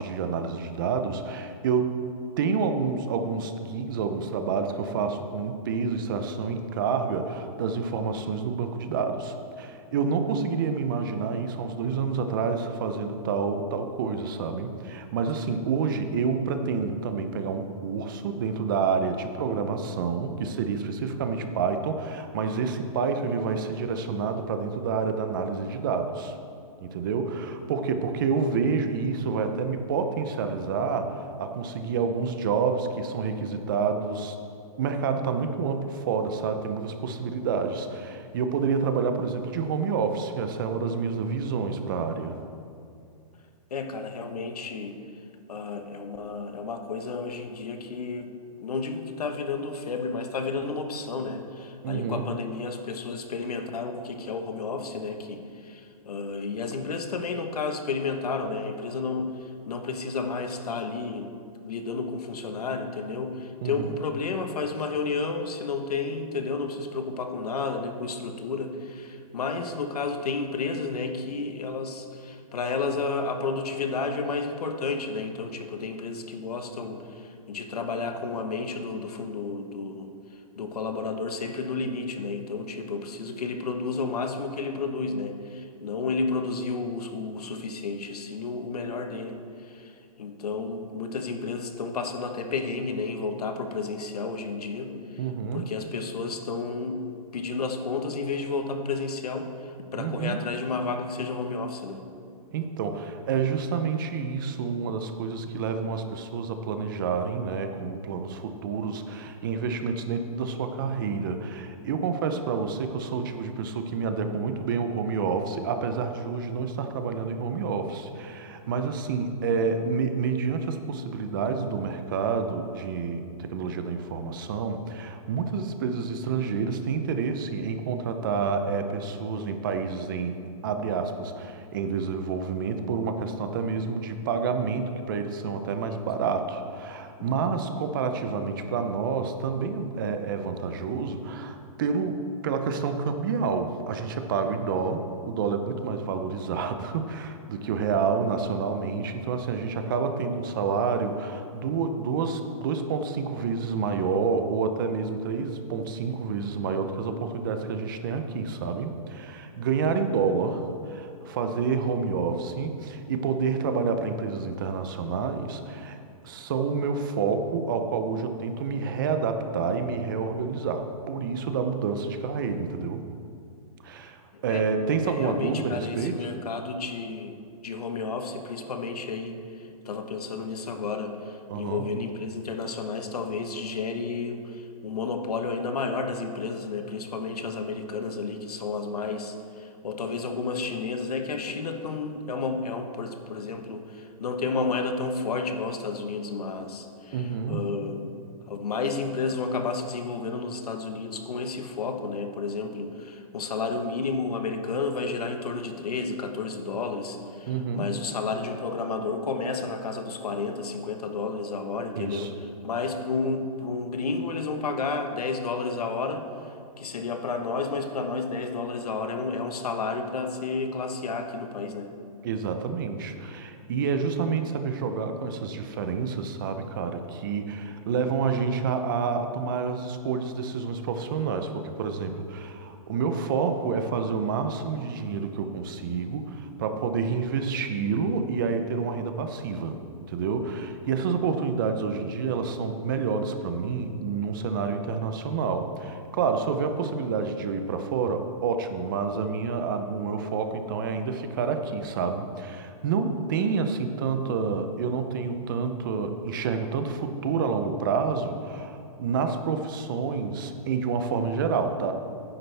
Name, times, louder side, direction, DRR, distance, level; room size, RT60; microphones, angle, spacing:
voice 1, 0.0-2.0 2.4-26.3 26.8-34.4 34.8-42.4 51.8-52.2 63.6-64.0 95.2-95.7 99.9-100.4 102.5-130.4 130.6-166.0 166.2-173.0 173.8-176.3 181.5-181.9 197.1-197.6 207.5-207.9 212.0-212.3 222.2-239.8 240.1-261.9, right 5 dB, 35° right, 7 dB, 0.6 m, -28 dB
voice 2, 43.7-45.0 45.5-48.3 48.6-61.3 61.6-95.3 95.5-97.0 97.3-102.0 135.8-136.0 137.2-137.4 174.3-174.7 175.0-198.1 198.5-212.3 212.6-221.9, left 4 dB, 90° left, 6 dB, 1.2 m, -31 dB
12.0 x 9.7 x 3.4 m, 2.4 s
hypercardioid pair, 170°, 19 cm